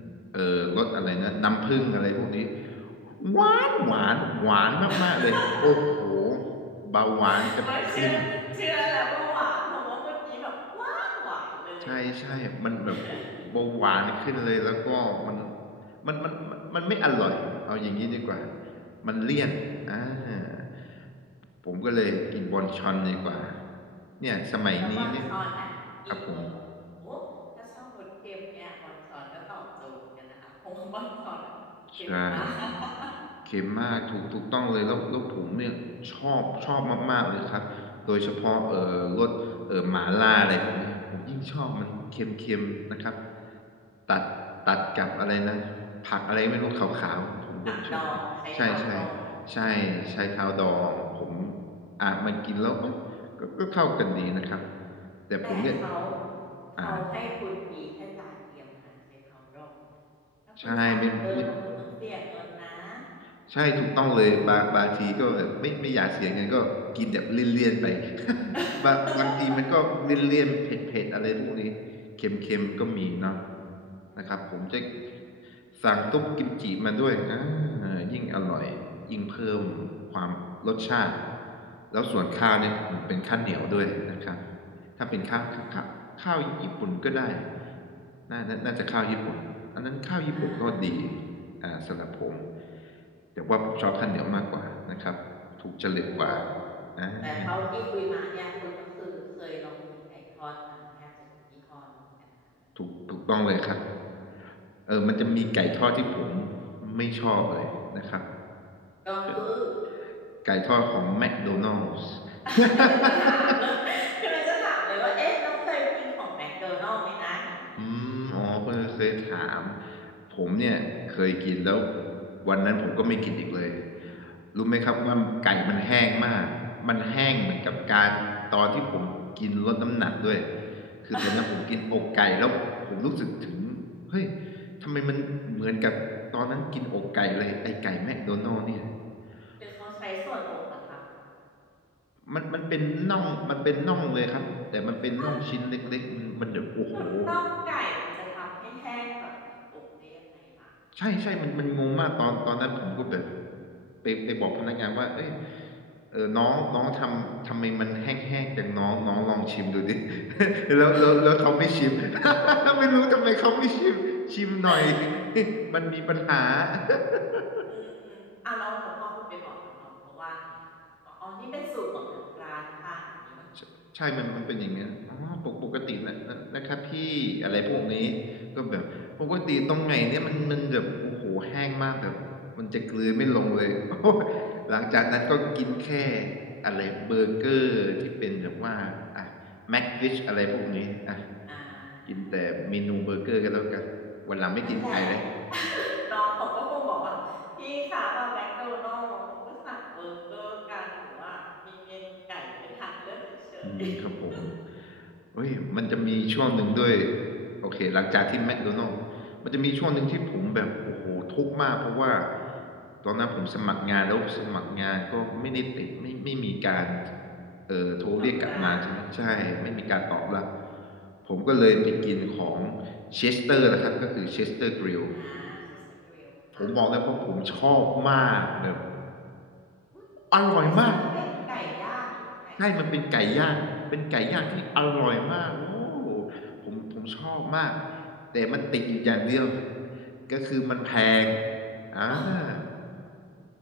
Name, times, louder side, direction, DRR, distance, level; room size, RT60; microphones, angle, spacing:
voice 1, 0.3-2.5 3.1-6.4 6.8-7.6 8.0-8.2 11.9-13.0 13.4-15.5 16.0-18.5 19.0-19.6 19.9-20.6 21.6-23.6 24.2-25.3 26.1-26.5 31.9-32.4 33.5-35.8 36.0-43.1 44.1-44.2 44.7-45.7 46.0-48.0 48.5-49.1 49.5-51.5 52.0-52.9 53.4-54.6 55.3-55.8 56.8-57.0 60.6-61.4 63.5-66.7 66.9-68.5 68.8-71.8 72.2-73.4 74.2-74.8 75.8-80.4 80.6-81.1 81.9-84.4 85.0-85.8 86.2-87.4 88.3-89.5 89.7-91.2 91.6-92.4 93.4-95.1 95.6-96.4 97.0-97.5 102.8-103.8 104.4-104.5 104.9-106.5 106.8-108.2 110.4-113.5 117.8-120.8 121.1-121.9 122.4-128.2 128.5-130.4 131.0-132.5 132.8-133.8 134.1-134.3 134.8-136.0 136.3-138.8 142.3-147.3 151.0-153.2 154.0-155.7 156.1-164.9 165.3-167.6 173.9-178.2 178.6-182.2 182.6-186.3 186.6-189.3 189.7-191.2 192.1-193.8 194.2-195.2 203.6-204.6 204.9-205.0 205.3-207.1 207.6-212.3 213.0-217.0 217.7-220.4 221.3-225.1 226.5-228.8 230.3-231.0 232.6-237.7 238.3-239.6 240.3-241.4 241.9-242.6, left 2 dB, 75° left, 6 dB, 1.2 m, -26 dB
voice 2, 4.9-5.7 7.2-8.2 8.6-12.0 12.3-12.4 12.9-13.5 19.5-19.7 24.8-25.7 26.0-26.4 27.0-27.2 27.6-31.5 32.0-33.1 47.7-49.3 55.4-56.1 56.8-59.7 60.6-61.0 61.2-63.0 68.5-68.8 69.1-69.6 74.1-74.5 79.7-79.8 85.0-85.7 90.3-90.8 96.0-96.5 97.2-101.1 101.5-102.0 109.0-109.8 112.4-118.2 131.1-131.4 139.6-141.0 145.2-145.3 146.9-149.3 149.7-150.7 160.9-161.0 164.6-164.9 167.7-170.4 171.0-173.4 191.5-192.3 194.6-195.1 195.5-203.9 204.3-204.4 218.2-218.8 225.1-225.8 226.1-226.7 229.9-230.0 230.6-232.6 234.3-234.5 242.1-242.2, equal, 5° left, -7 dB, 4.0 m, -33 dB
18.5 x 11.0 x 5.3 m, 2.4 s
head